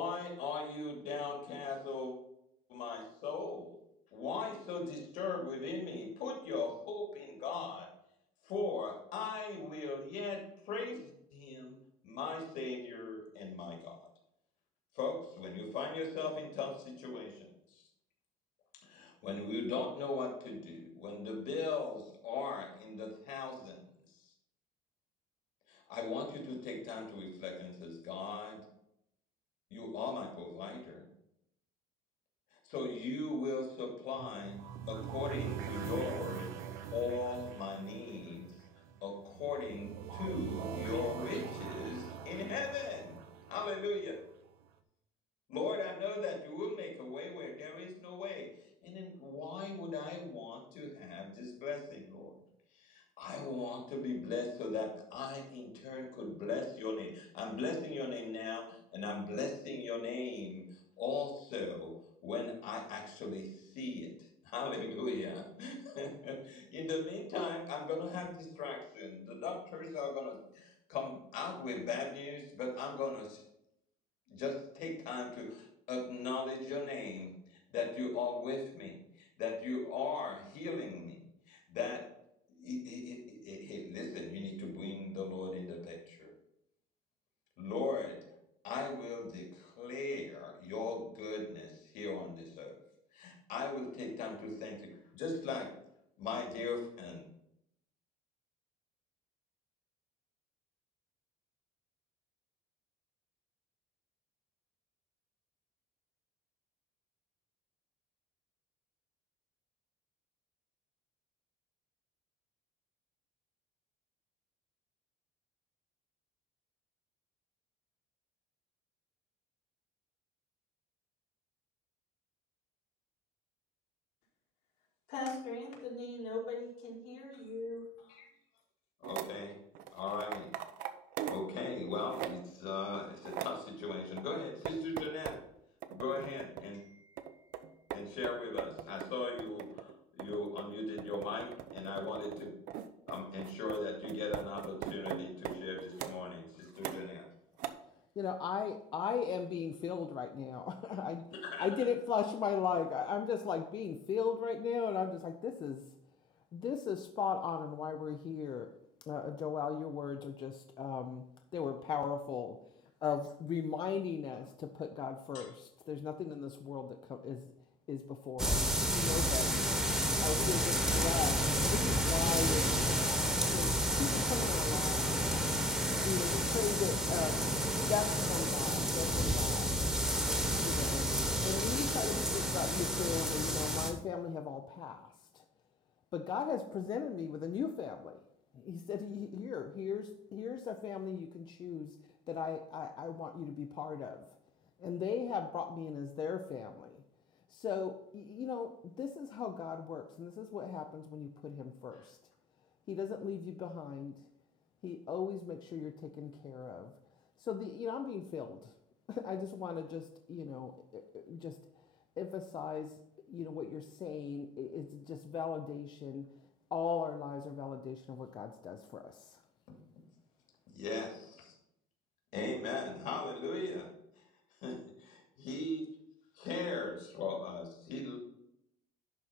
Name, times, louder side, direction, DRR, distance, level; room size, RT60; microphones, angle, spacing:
voice 1, 0.0-2.1 2.7-3.7 4.1-7.9 8.4-11.8 12.0-14.1 14.9-17.9 18.7-23.8 25.7-28.6 29.7-31.0 32.6-34.6 34.9-36.5 36.9-38.6 39.0-43.2 43.5-44.2 45.5-48.5 48.8-52.4 52.8-61.9 62.2-73.4 74.3-82.0 82.6-86.3 87.6-88.2 88.6-92.8 93.1-95.7 96.2-97.2 128.1-128.3 129.0-129.6 129.9-130.5 131.3-135.4 135.9-137.5 137.9-142.5 143.1-147.2 151.3-151.7 165.3-165.5 168.9-169.2 201.9-202.0 219.7-219.8 220.7-221.6 222.3-223.9 224.2-224.3 224.6-225.9 226.3-228.2, left 4 dB, 60° left, 1 dB, 2.6 m, -39 dB
sound 1, 34.2-44.3, right 8 dB, 85° right, 1.1 m, -43 dB
voice 2, 125.1-127.8, left 3 dB, 80° left, -4 dB, 4.0 m, -40 dB
sound 2, 129.0-129.3 129.7-131.5 131.8-132.5 132.9-133.6 134.2-135.5 135.8-136.7 137.2-146.2 146.8-147.3 147.6-147.7, right 10 dB, 70° right, 0.8 m, -41 dB
voice 3, 148.2-151.2 151.6-155.8 156.5-158.7 159.1-161.2 161.5-162.6 163.0-167.5 167.9-169.8 170.2-175.4 176.0-179.8 180.6-181.1 181.4-185.4 186.1-188.2 188.5-192.0 192.3-194.2 194.8-197.0 197.5-202.2 202.9-204.2 204.8-206.9 207.4-208.7 209.1-211.6 212.2-213.0 213.3-216.3 216.7-219.4, left 7 dB, 30° left, 6 dB, 0.5 m, -38 dB
sound 3, 168.4-183.9, equal, 5° right, 1.2 m, -31 dB
11.0 x 4.2 x 5.9 m, 0.76 s
cardioid pair, 175°, 15 cm